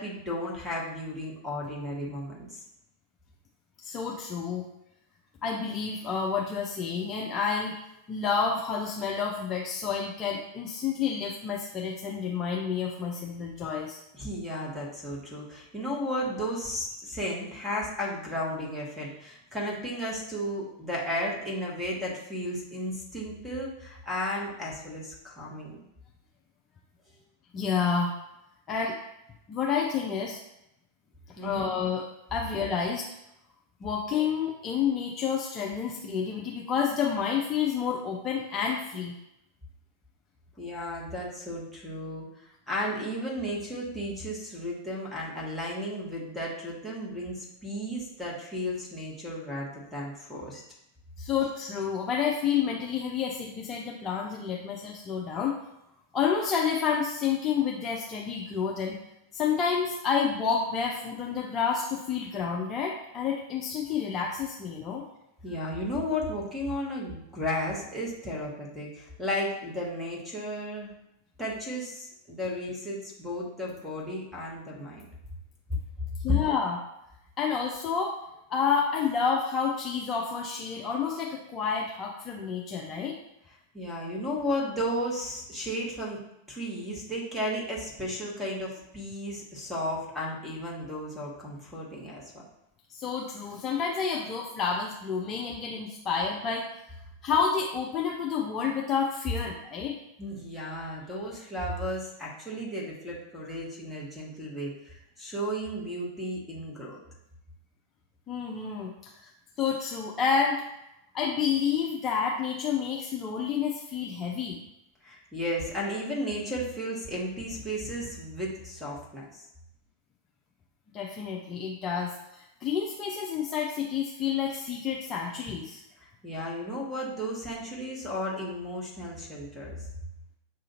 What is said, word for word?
we don't have during ordinary moments. So true. I believe uh, what you are saying, and I love how the smell of wet soil can instantly lift my spirits and remind me of my simple joys. Yeah, that's so true. You know what? Those scent has a grounding effect, connecting us to the earth in a way that feels instinctive and as well as calming. Yeah, and what I think is, uh, I've realized working in nature strengthens creativity because the mind feels more open and free. Yeah, that's so true. And even nature teaches rhythm, and aligning with that rhythm brings peace that feels nature rather than forced. So true. When I feel mentally heavy, I sit beside the plants and let myself slow down, almost as if I'm sinking with their steady growth. And sometimes I walk barefoot on the grass to feel grounded, and it instantly relaxes me, you know. Yeah, you know what? Walking on a grass is therapeutic. Like the nature touches the resets both the body and the mind. Yeah, and also uh, I love how trees offer shade, almost like a quiet hug from nature, right? Yeah, you know what? Those shade from trees, they carry a special kind of peace, soft, and even those are comforting as well. So true. Sometimes I observe flowers blooming and get inspired by how they open up to the world without fear, right? Yeah, those flowers actually they reflect courage in a gentle way, showing beauty in growth. Hmm. So true. And I believe that nature makes loneliness feel heavy. Yes, and even nature fills empty spaces with softness. Definitely, it does. Green spaces inside cities feel like secret sanctuaries. Yeah, you know what? Those sanctuaries are emotional shelters.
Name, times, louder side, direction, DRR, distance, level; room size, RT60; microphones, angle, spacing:
voice 1, 0.0-2.6 14.1-25.8 31.4-31.7 40.6-50.6 65.4-70.9 71.4-75.1 83.7-86.2 86.5-92.2 100.2-107.0 108.6-108.7 115.0-119.4 126.2-129.9, equal, ahead, -4 dB, 1.2 m, -34 dB
voice 2, 3.8-4.6 5.4-7.8 8.1-14.0 27.5-28.1 28.7-29.0 29.5-30.4 31.4-32.1 32.3-33.1 33.8-39.1 51.2-55.6 56.1-59.0 59.3-65.0 76.2-76.8 77.4-78.1 78.5-83.2 92.9-96.7 97.2-100.0 108.3-109.1 109.6-110.6 111.1-114.6 120.9-125.8, left 6 dB, 30° left, -1 dB, 0.5 m, -29 dB
6.3 x 2.5 x 2.9 m, 0.85 s
figure-of-eight pair, 90°, 0 cm